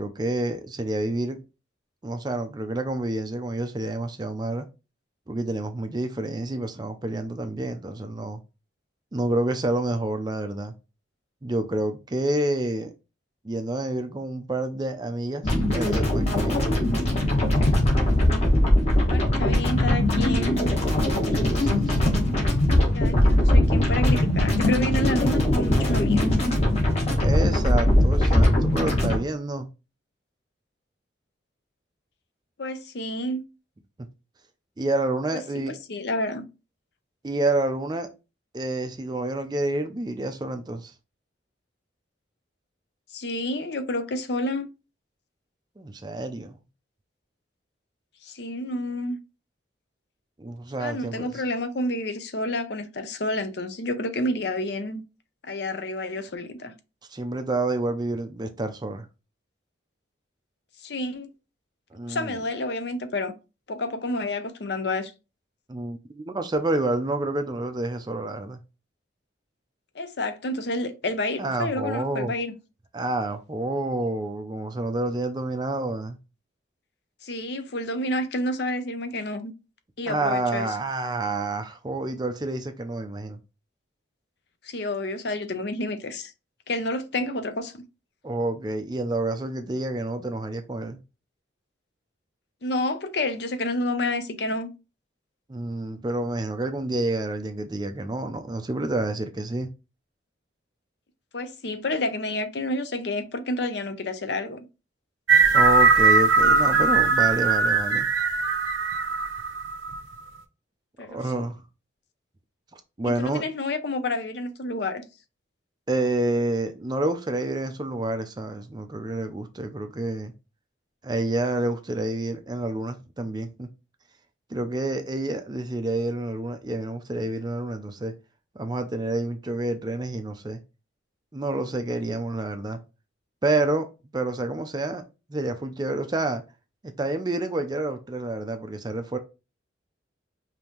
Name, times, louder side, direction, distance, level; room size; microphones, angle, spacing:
voice 1, 0.0-1.4 2.0-4.7 5.3-8.4 9.1-10.7 11.4-12.9 13.4-16.6 21.3-22.2 23.2-23.3 27.2-29.7 34.8-35.8 37.2-38.1 38.5-40.9 45.8-46.6 50.4-51.4 57.1-59.1 61.9-62.4 65.7-68.6 71.4-72.3 72.9-76.2 80.1-83.4 88.2-91.0 95.5-99.7 105.5-108.1 111.1-111.6 112.7-113.4 115.9-120.3 121.0-123.7 124.5-128.1 128.6-130.6 131.3-132.8 133.4-133.9 134.1-135.0 135.3-136.4 136.8-139.2, right 2 dB, 20° right, 0.4 m, -28 dB
sound 1, 15.4-29.2, left 1 dB, 30° left, 1.3 m, -21 dB
voice 2, 19.0-20.6 22.9-26.2 32.6-33.4 35.3-36.4 43.1-44.7 48.2-49.2 50.8-55.0 55.4-56.7 60.8-61.3 62.1-63.3 63.7-65.1 69.9-72.5 77.2-79.5 80.0-80.7 84.6-86.3 86.7-87.8 92.6-94.7 101.3-104.6 111.0-111.5 113.0-115.0, left 1 dB, 55° left, 0.6 m, -29 dB
sound 2, 105.3-110.0, right 4 dB, 85° right, 0.8 m, -20 dB
5.2 x 2.7 x 3.0 m
head